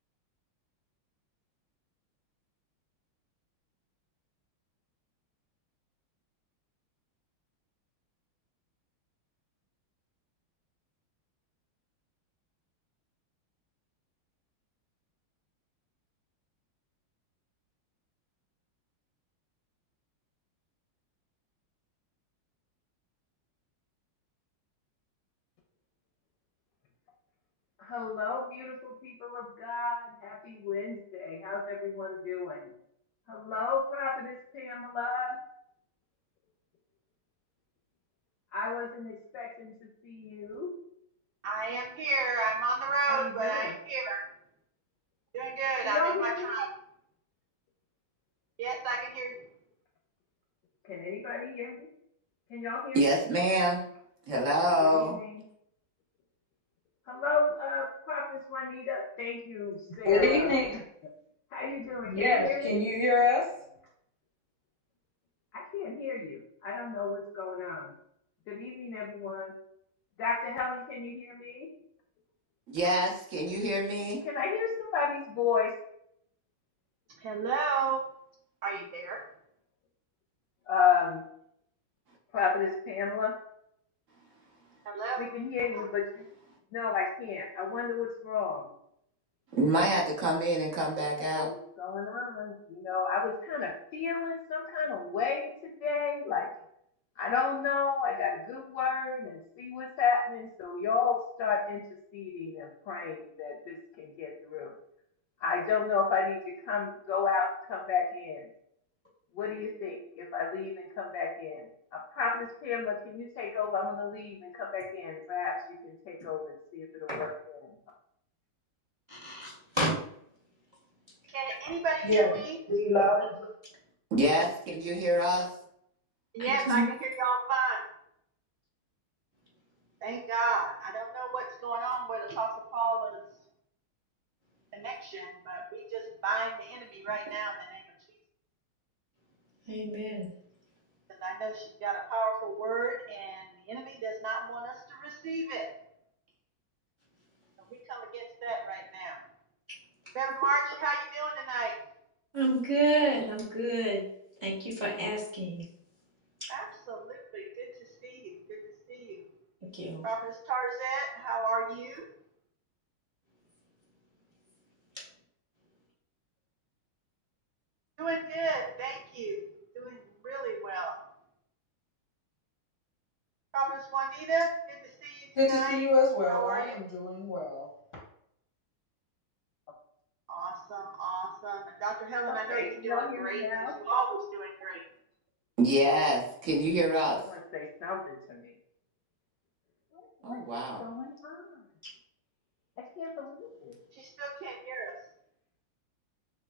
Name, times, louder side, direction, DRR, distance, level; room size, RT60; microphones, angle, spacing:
voice 1, 27.8-32.6 33.3-35.4 38.5-40.7 43.2-43.7 45.8-46.5 50.9-51.9 52.5-53.1 54.9-55.4 57.1-60.5 61.5-62.8 65.5-67.9 68.5-69.5 70.2-71.7 74.2-75.7 80.7-81.2 82.3-83.3 85.2-86.2 86.7-88.7 91.1-96.5 97.2-101.8 102.1-104.7 105.4-108.4 109.3-111.6 111.9-115.5 115.8-117.6 182.3-183.7 187.3-188.5 190.3-191.6 193.0-193.7, left 5 dB, 75° left, 1 dB, 1.1 m, -33 dB
voice 2, 41.4-44.2 45.3-46.7 48.6-49.3 77.2-78.0 78.6-79.2 84.9-85.3 121.3-122.6 126.3-127.8 130.0-133.2 134.7-137.8 141.2-145.7 147.9-149.2 150.1-151.7 156.5-157.6 158.0-158.2 158.9-159.2 160.0-162.0 168.0-169.4 169.8-170.0 170.2-170.9 173.5-174.8 175.0-175.8 176.3-176.8 180.3-184.8 194.0-194.9, right 4 dB, 75° right, 0 dB, 1.2 m, -33 dB
voice 3, 52.9-53.8 54.3-55.2 72.7-74.2 85.7-85.8 89.5-91.5 124.1-125.5 185.6-187.2 190.2-190.9, equal, 50° right, -3 dB, 1.0 m, -27 dB
voice 4, 60.0-60.7 62.0-63.4 122.0-122.3 122.7-123.5 175.3-177.7, left 2 dB, 45° left, -5 dB, 0.7 m, -26 dB
voice 5, 119.1-119.9 126.4-126.8 139.7-140.3 152.3-154.1 154.4-155.7 156.4-156.5 159.6-160.0, right 2 dB, 30° right, -6 dB, 0.5 m, -30 dB
6.8 x 2.4 x 2.2 m, 0.70 s
omnidirectional pair, 2.3 m